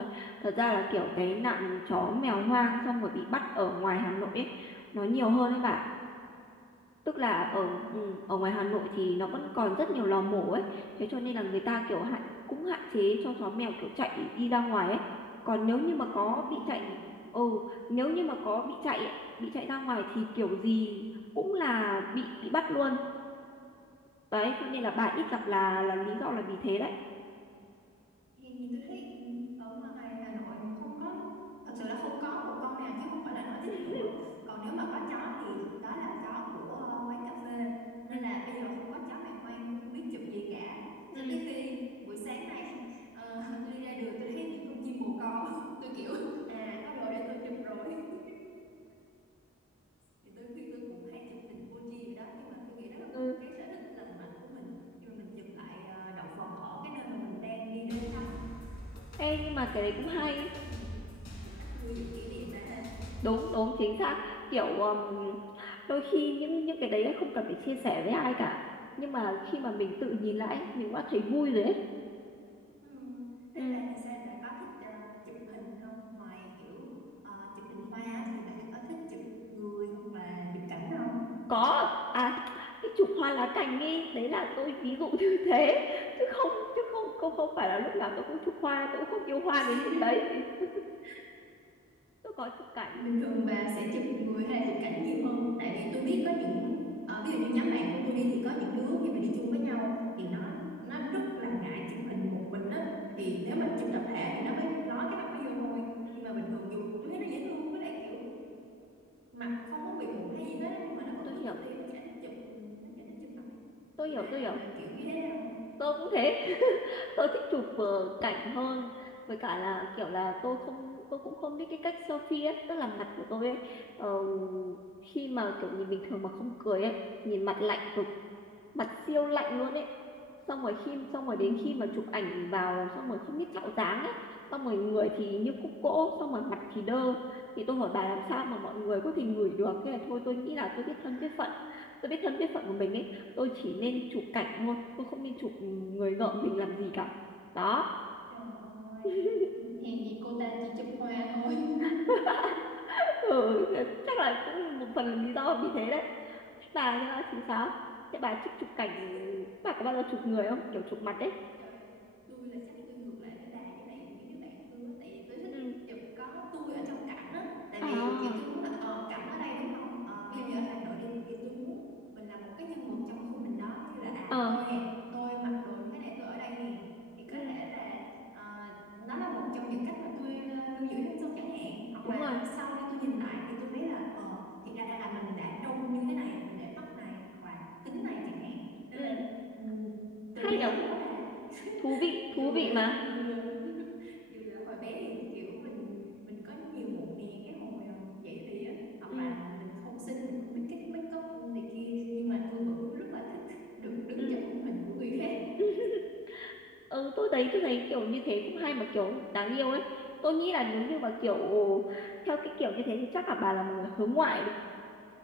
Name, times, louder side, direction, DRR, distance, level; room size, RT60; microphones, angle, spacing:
voice 1, 0.0-5.8 7.1-12.2 12.5-15.0 15.5-16.8 17.3-19.1 19.4-21.0 21.4-23.0 24.3-26.9 33.7-34.1 38.1-38.3 41.1-41.4 53.1-53.4 59.2-60.5 63.2-68.6 69.0-71.8 73.5-73.8 81.5-90.4 92.2-92.9 100.3-100.4 106.1-106.2 111.0-111.6 114.0-114.6 115.8-124.8 125.0-126.9 127.2-128.1 128.7-129.8 130.5-134.1 134.5-147.1 147.5-147.9 149.0-149.5 151.8-157.7 158.1-161.3 165.5-165.7 167.8-168.4 170.3-170.5 174.3-174.6 177.3-177.6 182.1-182.4 188.9-189.2 190.4-190.7 191.6-192.9 199.1-199.4 204.2-204.5 205.6-206.5 206.9-214.5, left 2 dB, 20° left, 2 dB, 0.5 m, -32 dB
voice 2, 7.3-7.9 16.0-17.0 28.4-31.3 31.7-34.1 34.5-40.9 41.2-48.4 50.2-58.4 59.7-61.0 61.4-62.9 72.8-73.3 73.5-76.9 77.2-79.2 79.5-81.2 89.7-90.1 91.0-91.2 92.9-102.9 103.2-108.3 109.3-113.6 114.0-115.5 131.2-131.9 141.1-141.5 143.8-143.9 148.3-149.2 149.6-152.0 157.5-157.7 159.1-159.2 161.6-162.0 162.3-165.5 165.9-171.8 172.1-176.9 177.2-178.1 178.3-188.6 188.9-189.2 189.6-190.0 190.3-205.4, equal, 65° right, -2 dB, 3.8 m, -38 dB
sound 1, 57.9-63.5, equal, 45° left, 2.7 m, -44 dB
23.5 x 15.0 x 2.4 m, 2.6 s
head